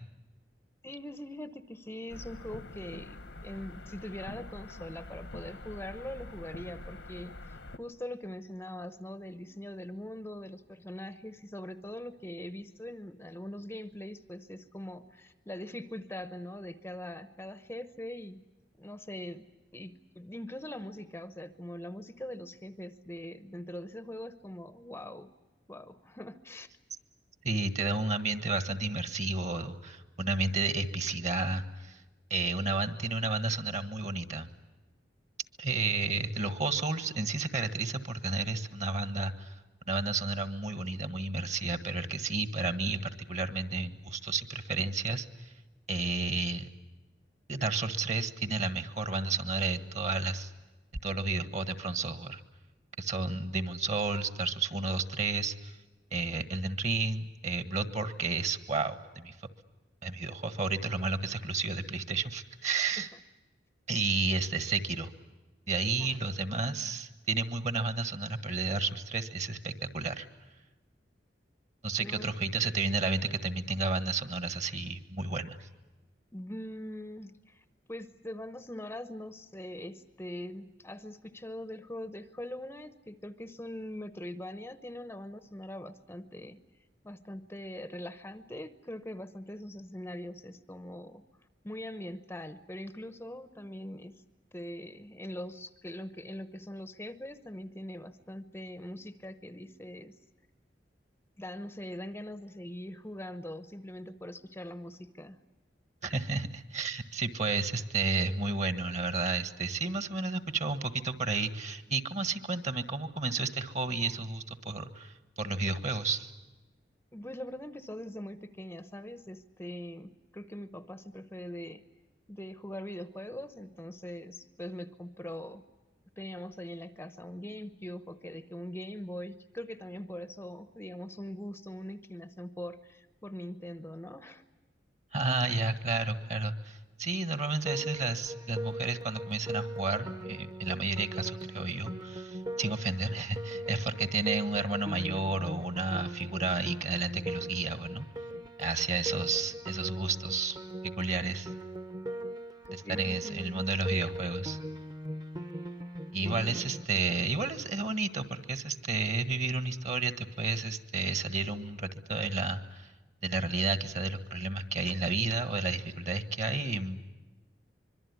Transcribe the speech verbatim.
Sí, yo sí, fíjate que sí, es un juego que en- si tuviera la consola para poder jugarlo, lo jugaría, porque justo lo que mencionabas, ¿no? Del diseño del mundo, de los personajes y sobre todo lo que he visto en algunos gameplays, pues es como la dificultad, ¿no? De cada, cada jefe y no sé, y incluso la música, o sea, como la música de los jefes de, dentro de ese juego es como, wow, wow. Sí, te da un ambiente bastante inmersivo, un ambiente de epicidad. Eh, una ban- tiene una banda sonora muy bonita. Eh, los juegos Souls en sí se caracteriza por tener este, una banda, una banda sonora muy bonita, muy inmersiva, pero el que sí, para mí, particularmente en gustos y preferencias, eh, Dark Souls tres tiene la mejor banda sonora de todas las, de todos los videojuegos de From Software, que son Demon Souls, Dark Souls uno, dos, tres, eh, Elden Ring, eh, Bloodborne, que es wow, de mis, fa- de mis videojuegos favoritos, lo malo que es exclusivo de PlayStation, y este Sekiro. De ahí los demás tienen muy buenas bandas sonoras, pero el de Dark Souls tres es espectacular. No sé qué No, otro jueguito se te viene a la mente que también tenga bandas sonoras así muy buenas. Mm, pues de bandas sonoras, no sé, este, ¿has escuchado del juego de Hollow Knight? Que creo que es un Metroidvania, tiene una banda sonora bastante, bastante relajante, creo que bastante de sus escenarios es como muy ambiental, pero incluso también este, en los, que lo que, en lo que son los jefes, también tiene bastante música que dices, dan, no sé, dan ganas de seguir jugando simplemente por escuchar la música. Sí, pues, este, muy bueno, la verdad, este, sí, más o menos he escuchado un poquito por ahí. ¿Y cómo así? Cuéntame, ¿cómo comenzó este hobby y esos gustos por, por los videojuegos? Pues la verdad empezó desde muy pequeña, ¿sabes? Este, creo que mi papá siempre fue de, de jugar videojuegos, entonces pues me compró, teníamos ahí en la casa un GameCube o que de que un Game Boy, creo que también por eso, digamos, un gusto, una inclinación por, por Nintendo, ¿no? Ah, ya, claro, claro. Sí, normalmente a veces las, las mujeres cuando comienzan a jugar, eh, en la mayoría de casos creo yo, sin ofender, es porque tienen un hermano mayor o una figura ahí que adelante que los guía, bueno, hacia esos, esos gustos peculiares de estar en, es- en el mundo de los videojuegos. Igual es este, igual es, es bonito porque es este, es vivir una historia, te puedes este salir un ratito de la, de la realidad, quizás de los problemas que hay en la vida o de las dificultades que hay,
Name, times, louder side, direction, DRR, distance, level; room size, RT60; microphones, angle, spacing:
voice 1, 0.8-3.2 3.4-18.4 18.8-19.4 19.7-25.3 25.7-26.7 36.1-36.2 63.0-63.1 66.1-66.2 66.7-66.9 72.0-72.3 76.3-86.6 87.0-91.2 91.6-94.2 94.5-100.1 101.4-105.4 117.1-121.8 122.3-125.6 126.2-134.4 152.8-153.7 156.2-156.7 164.9-165.0, left 1 dB, 15° left, 11 dB, 0.8 m, -42 dB
sound 1, 2.1-7.8, left 2 dB, 80° left, 1.4 m, -45 dB
voice 2, 27.4-32.0 32.3-34.5 35.6-39.6 39.9-45.5 45.9-46.7 47.5-50.5 51.0-52.4 53.0-55.7 56.1-59.4 60.0-63.1 63.9-65.1 65.7-70.3 71.8-75.7 106.0-116.3 135.1-148.1 148.6-150.6 151.0-151.5 152.7-154.6 156.1-162.9 163.2-167.0, right 3 dB, 40° right, 10 dB, 1.5 m, -32 dB
Piano, 137.7-156.9, right 1 dB, 20° right, 1.0 m, -40 dB
25.0 x 23.0 x 9.7 m, 1.2 s
head